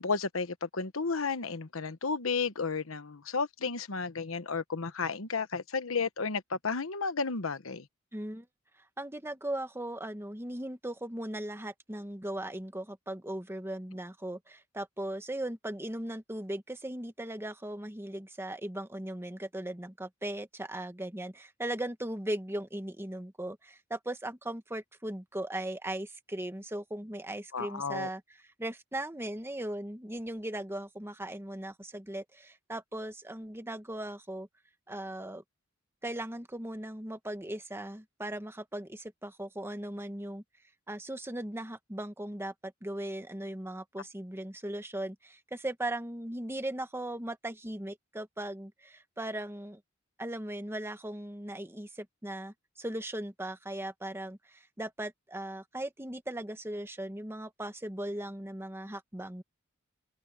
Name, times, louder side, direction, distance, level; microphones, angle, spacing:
voice 1, 0.0-7.9 27.5-28.1, left 4 dB, 90° left, 1.2 m, -32 dB
voice 2, 8.1-8.5 9.0-34.5 34.9-35.4 36.0-40.4 40.9-49.8 50.2-59.4, right 1 dB, 10° right, 1.5 m, -38 dB
head